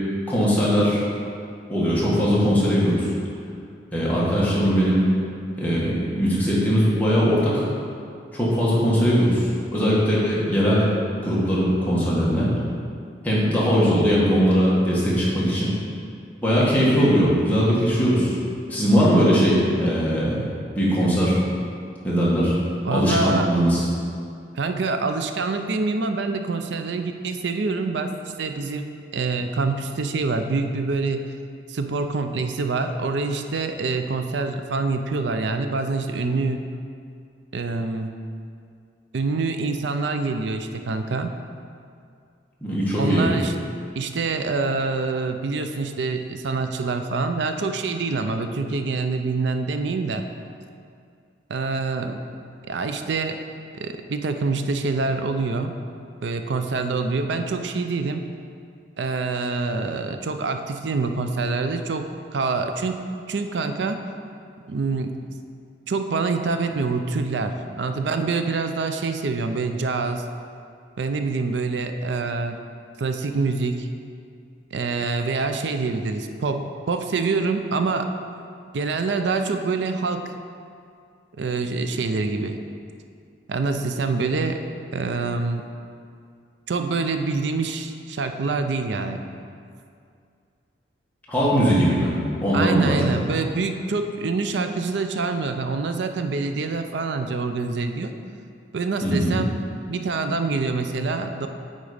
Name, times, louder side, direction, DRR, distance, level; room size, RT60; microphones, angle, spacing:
voice 1, 0.3-1.0 1.7-3.1 3.9-5.1 5.6-7.6 8.3-9.4 9.7-10.8 11.2-12.5 13.2-15.7 16.4-18.3 18.7-20.4 20.8-21.4 22.0-22.6 22.9-23.8 42.6-43.3 91.3-92.1 92.4-93.0 99.0-99.4, equal, 10° left, -8 dB, 1.5 m, -20 dB
voice 2, 22.8-23.5 24.5-28.9 29.1-31.2 31.7-36.6 37.5-38.1 39.1-41.4 43.0-43.5 44.0-50.2 51.5-52.2 52.7-53.4 53.8-55.7 56.2-58.2 59.0-62.1 62.3-63.0 63.3-64.0 64.7-65.1 65.9-70.2 71.0-72.6 73.0-73.9 74.7-78.1 78.7-80.3 81.4-82.6 83.5-84.6 84.9-85.6 86.7-89.2 92.5-98.1 98.7-99.5 99.9-101.5, right 3 dB, 80° right, 7 dB, 0.5 m, -25 dB
8.7 x 4.1 x 5.0 m, 2.3 s
head